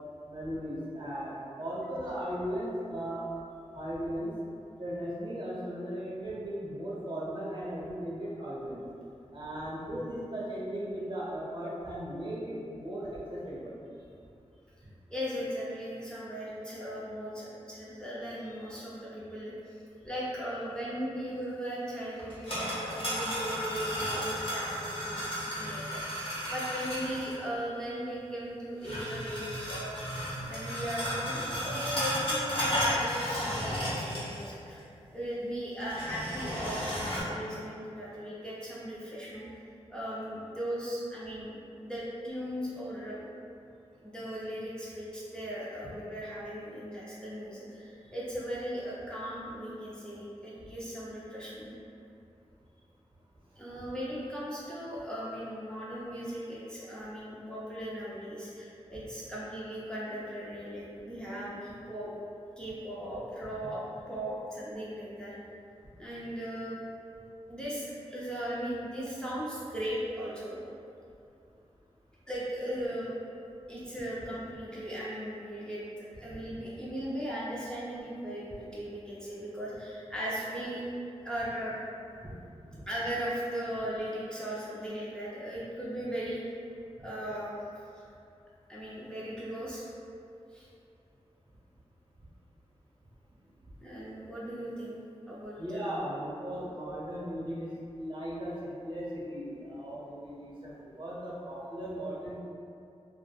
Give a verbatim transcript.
memories. And also the arguments, uh, arguments traditionally associated with more formal and educated houses. And through this, the changing with the efforts and make it more accessible. Yes, exactly. Somewhere it's uh, more accessible than most of the people. Like uh, when we were a child, we used to only go to the school and something like that. But when we uh, when we get to older age or when we are grown up, uh, we won't be able to handle such things. We'll be uh, happy uh, listening to that. We'll get some refreshment. Um, those, I mean, the tunes or the lyrics which they uh, we were having in classical music, it's a very uh, calm, we can say. It gives some refreshment. Uh, when it comes to uh, I mean, modern music, it's uh, I mean popular nowadays. It's completely contemporary. Like we have hip hop, K-pop, rock, pop, something like that. And uh, this is, uh, I mean, this sounds great also. Like uh, it's uh, completely, I mean, we'll get uh, we'll be we'll be understanding it very quickly, we can say, because as we are uh, aware of the lyrics or something like that, uh, it could be very uh, I mean very close. And what do you think about the Yeah, because modern music is like a simplicity uh, of repetition because the popular modern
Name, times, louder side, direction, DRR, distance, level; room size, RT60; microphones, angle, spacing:
voice 1, 0.3-3.3 3.7-4.3 4.8-8.8 9.3-13.8 82.2-82.4 82.7-82.8 87.0-87.1 95.6-97.7 98.0-102.4, equal, 45° right, -7 dB, 0.7 m, -37 dB
voice 2, 15.1-29.9 30.5-34.8 35.1-39.5 39.9-43.2 44.0-51.7 53.6-62.1 62.6-63.8 64.1-65.3 66.0-66.8 67.5-70.6 72.3-73.2 73.7-80.8 81.2-81.8 82.9-86.4 87.0-87.5 87.9-88.1 88.7-89.9 90.5-90.7 93.8-94.9 95.3-95.9 96.6-96.7, equal, 5° left, -8 dB, 0.4 m, -38 dB
sound 1, 22.2-27.3 28.8-34.5 34.8-34.9 35.8-37.2, equal, 50° left, 0.9 m, -33 dB
3.1 x 2.1 x 2.3 m, 2.6 s
wide cardioid pair, 100°, 11 cm